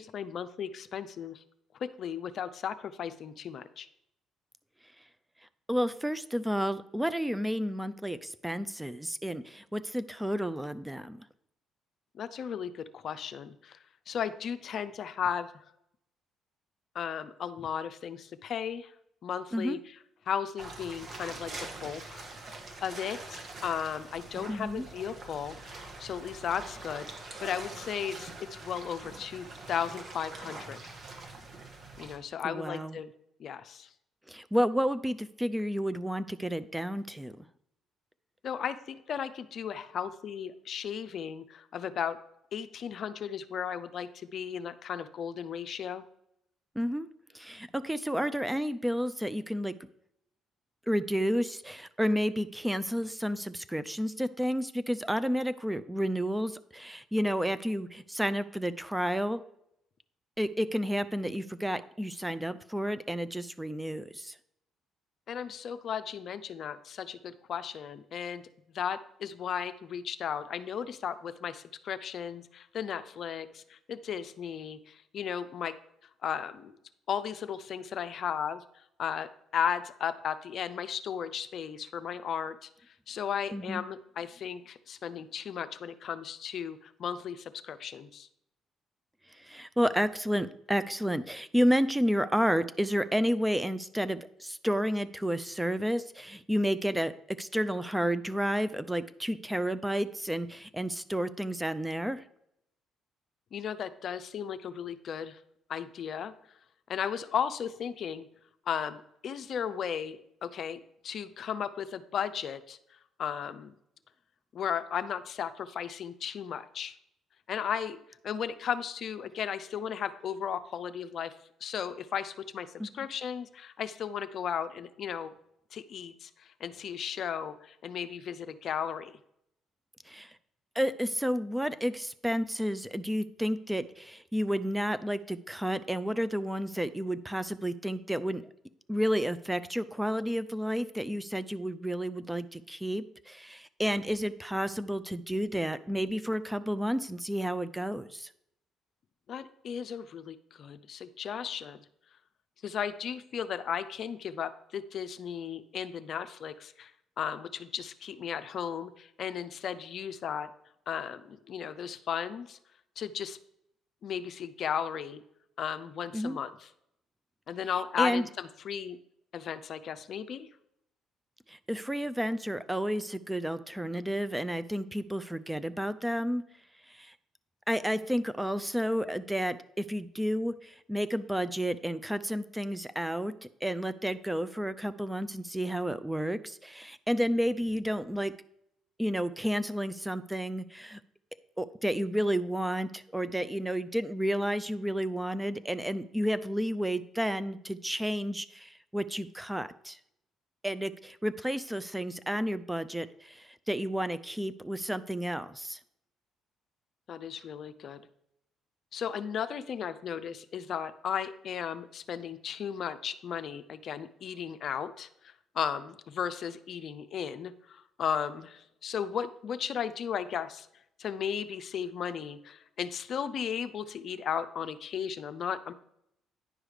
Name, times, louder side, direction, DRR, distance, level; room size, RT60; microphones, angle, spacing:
voice 1, 0.0-1.4 1.8-3.9 12.1-13.8 14.1-15.5 16.9-18.9 19.2-19.8 20.3-21.5 21.8-22.2 22.8-27.1 27.4-30.8 32.0-33.1 33.4-33.9 38.4-42.2 42.5-46.0 65.3-68.4 68.7-75.7 76.2-76.8 77.1-78.6 79.0-82.7 83.1-88.3 103.5-105.4 105.7-106.3 106.9-108.3 108.7-112.8 113.2-113.7 114.5-117.0 117.5-121.3 121.6-125.3 125.7-129.2 149.3-151.8 152.6-156.9 157.2-160.5 160.9-162.6 163.0-163.4 164.0-165.2 165.6-166.7 167.5-169.0 169.3-170.5 207.1-208.0 208.9-220.7 221.0-225.7, left 8 dB, 60° left, 11 dB, 0.5 m, -35 dB
voice 2, 5.7-11.2 19.5-19.8 24.5-24.9 32.4-33.0 34.3-37.4 46.8-47.1 47.3-49.9 50.9-59.4 60.4-64.4 83.5-83.8 89.4-102.2 122.8-122.9 130.1-130.3 130.8-138.5 138.9-148.3 166.1-166.4 168.0-168.2 171.5-176.4 176.9-177.1 177.7-183.3 183.6-188.3 189.0-191.0 191.6-200.0 200.6-205.8, equal, 5° right, 14 dB, 0.5 m, -31 dB
sound 1, 20.6-32.2, right 2 dB, 45° right, 1.7 m, -44 dB
10.0 x 4.8 x 4.9 m, 0.77 s
supercardioid pair, 65°, 0 cm